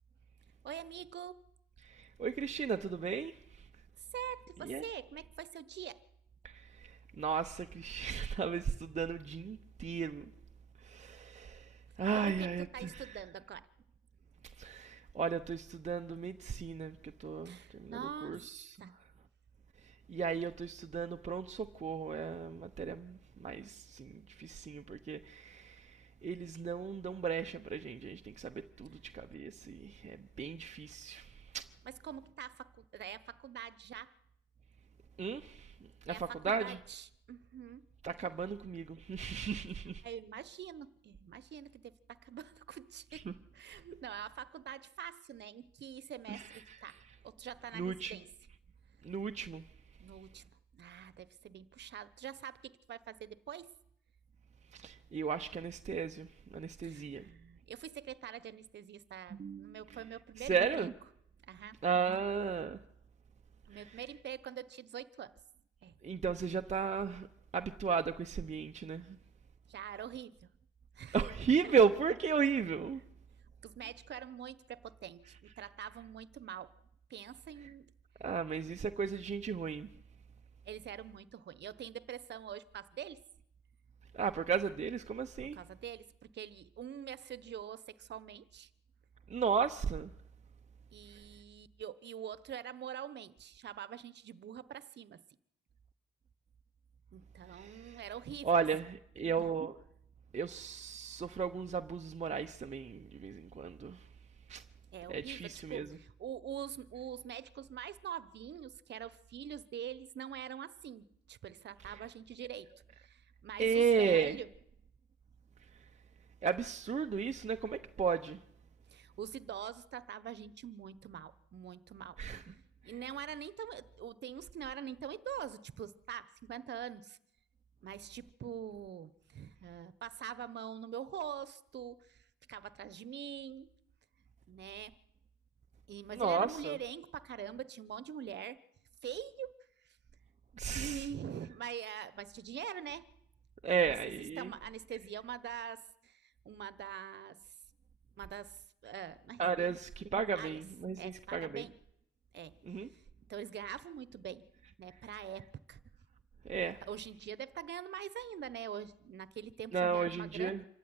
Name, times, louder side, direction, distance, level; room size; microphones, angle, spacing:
voice 1, 0.6-1.4 4.0-6.0 12.1-13.7 17.4-18.5 18.8-18.9 32.0-34.1 36.1-37.8 40.0-43.3 43.5-47.0 47.2-48.3 50.0-50.4 50.7-53.8 56.8-60.9 61.5-61.8 63.7-65.3 65.8-66.0 69.7-70.5 70.9-71.2 71.6-71.7 73.6-76.7 77.1-77.9 80.7-83.2 85.5-88.7 90.9-95.2 97.1-98.6 104.9-114.5 118.9-122.2 122.8-127.2 127.8-132.2 132.5-133.7 134.5-134.9 135.9-138.6 139.0-139.5 139.8-140.0 140.7-143.1 143.6-143.9 144.4-147.4 148.2-149.7 150.4-150.6 151.0-151.7 152.3-152.5 152.9-153.0 153.3-154.4 154.8-155.8 156.9-160.6, right 9 dB, 60° right, 1.2 m, -44 dB
voice 2, 1.8-3.7 4.6-4.8 6.4-10.3 10.8-13.2 14.6-19.0 19.8-31.6 35.2-35.8 36.0-36.8 38.0-40.0 43.1-43.3 46.3-47.0 47.7-48.2 49.0-49.6 54.7-57.2 59.3-59.8 60.4-60.9 61.8-62.8 63.7-64.0 66.0-67.3 67.5-69.2 71.1-73.0 78.2-79.9 84.1-85.6 89.3-90.1 91.1-91.2 97.5-98.0 98.4-99.8 100.3-104.1 104.5-104.6 105.1-105.9 111.9-112.0 113.6-114.4 116.4-118.4 122.2-122.4 122.8-122.9 136.1-136.8 140.6-141.1 143.6-144.5 149.4-151.7 152.7-152.9 156.4-156.8 159.7-160.6, right 6 dB, 35° right, 1.0 m, -35 dB
26.5 x 15.0 x 9.8 m
cardioid pair, 90°, 20 cm